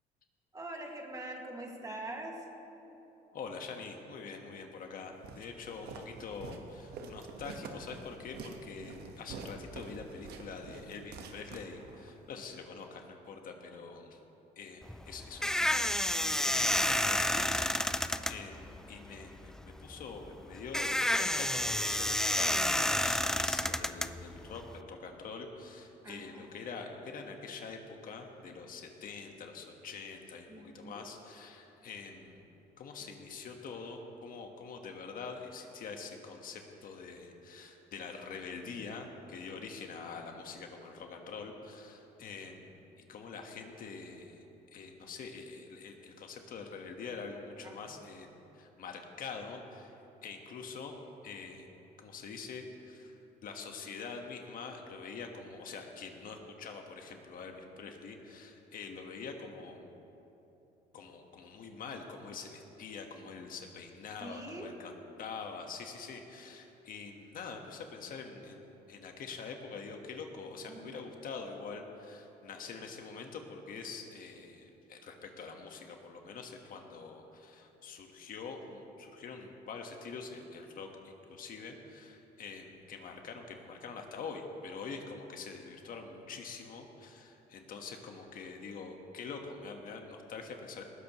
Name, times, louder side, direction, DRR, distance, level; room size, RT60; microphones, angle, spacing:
voice 1, 0.5-2.4 26.0-26.5 30.5-31.1 47.6-48.1 64.2-64.7 70.7-71.1, right 1 dB, 20° right, 1 dB, 2.0 m, -44 dB
voice 2, 3.3-14.2 14.6-32.4 32.8-42.8 43.1-44.4 44.7-49.9 50.2-50.9 51.2-51.7 52.0-59.9 60.9-64.9 65.2-90.8, left 4 dB, 55° left, 3 dB, 1.5 m, -45 dB
Walk footsteps, 5.2-12.2, right 4 dB, 70° right, 1.5 m, -47 dB
sound 1, 14.8-24.8, left 1 dB, 5° left, 0.4 m, -30 dB
19.0 x 15.5 x 3.1 m, 3.0 s
cardioid pair, 110°, 17 cm